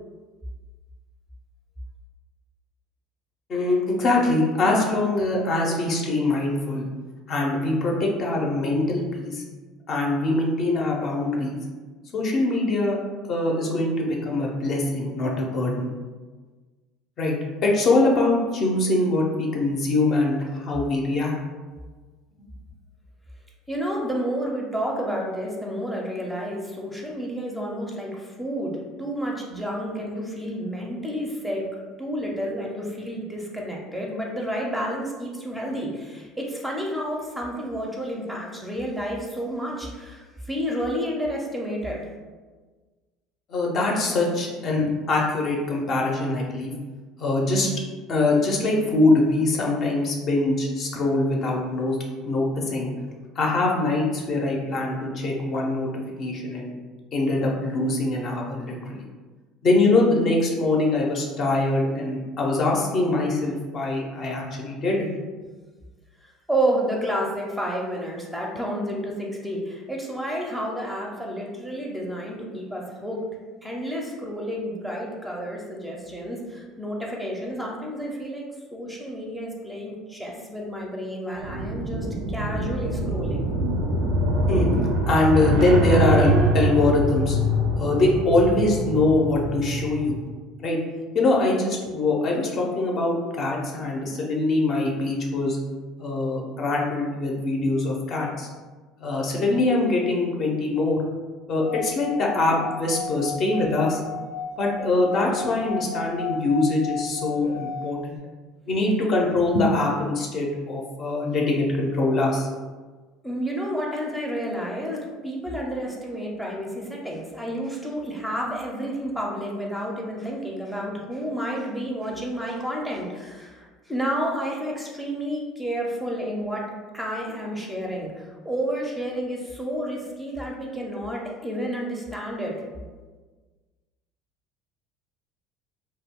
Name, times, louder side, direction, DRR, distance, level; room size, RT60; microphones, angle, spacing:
voice 1, 3.5-6.9 7.3-9.4 9.9-11.6 12.1-13.0 13.3-15.9 17.2-17.3 17.6-21.3 43.5-46.7 47.2-47.7 48.1-52.0 52.2-52.9 53.4-55.9 56.2-56.7 57.1-59.0 59.6-65.1 84.5-84.7 85.1-87.4 87.8-90.2 90.6-90.8 91.1-95.6 96.0-98.5 99.0-101.0 101.5-104.0 104.6-108.2 108.7-112.5, left 2 dB, 45° left, -1 dB, 0.5 m, -23 dB
voice 2, 23.7-31.6 32.0-42.0 66.2-73.2 73.6-78.4 78.7-83.5 113.2-132.6, equal, 5° right, -2 dB, 0.5 m, -30 dB
sound 1, 81.4-90.2, right 1 dB, 80° right, 0.4 m, -24 dB
Singing / Glass, 101.6-108.2, left 5 dB, 90° left, 0.5 m, -34 dB
2.2 x 2.1 x 3.5 m, 1.3 s
supercardioid pair, 110°, 0 cm